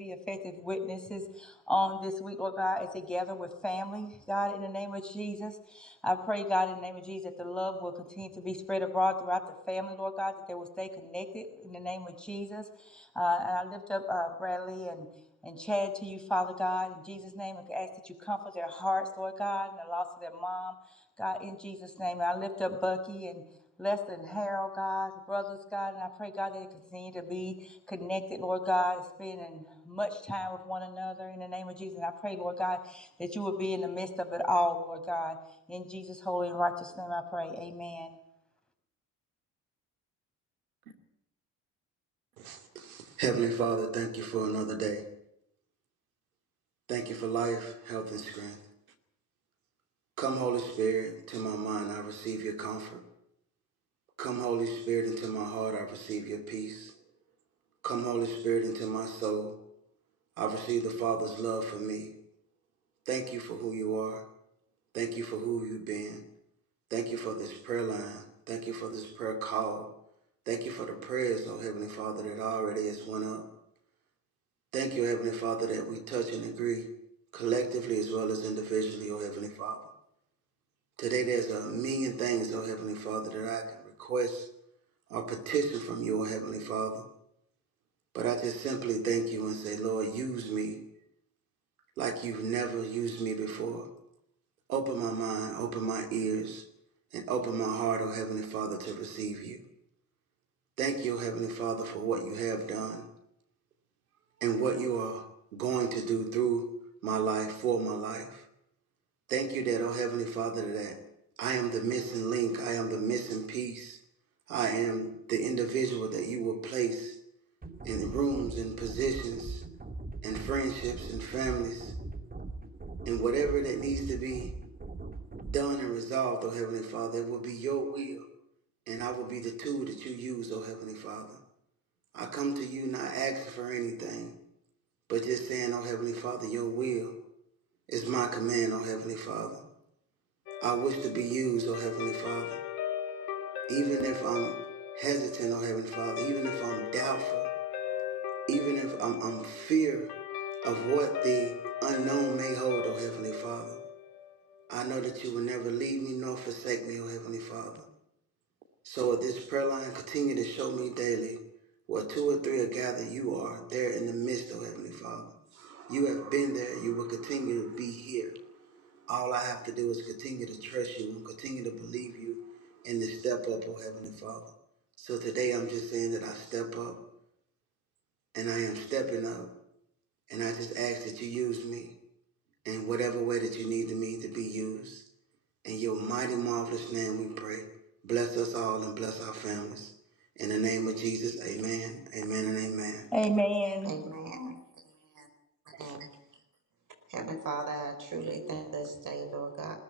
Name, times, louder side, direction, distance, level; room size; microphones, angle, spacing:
voice 1, 0.0-15.1 15.4-23.4 23.8-35.4 35.7-38.2 193.1-193.9, left 1 dB, ahead, 6.0 m, -33 dB
voice 2, 42.4-45.0 46.9-48.6 50.2-53.0 54.2-56.9 57.8-59.6 60.4-62.1 63.1-64.2 64.9-66.2 66.9-69.9 70.5-73.5 74.7-76.9 77.3-79.8 81.0-84.5 85.1-87.0 88.1-90.8 92.0-93.9 94.7-96.7 97.1-99.6 100.8-103.1 104.4-106.7 107.0-108.5 109.3-111.0 111.4-114.0 114.5-117.2 117.8-119.6 120.2-121.9 123.1-124.5 125.4-128.3 128.9-131.4 132.1-134.3 135.1-137.2 137.9-139.6 140.6-142.6 143.7-144.6 144.9-147.5 148.5-150.1 150.6-153.8 154.7-157.9 158.8-161.4 161.9-174.4 175.0-177.0 178.3-179.5 180.3-181.9 182.6-185.0 185.6-187.7 188.0-189.9 190.4-193.1 195.7-196.0, right 5 dB, 85° right, 2.7 m, -32 dB
sound 1, 117.6-125.6, right 3 dB, 20° right, 2.4 m, -41 dB
Guitar, 140.5-155.0, left 10 dB, 60° left, 4.3 m, -37 dB
voice 3, 193.8-194.6 195.2-195.3 195.8-196.1 197.1-199.7, right 3 dB, 45° right, 4.9 m, -37 dB
21.0 x 18.0 x 9.4 m
figure-of-eight pair, 50°, 42 cm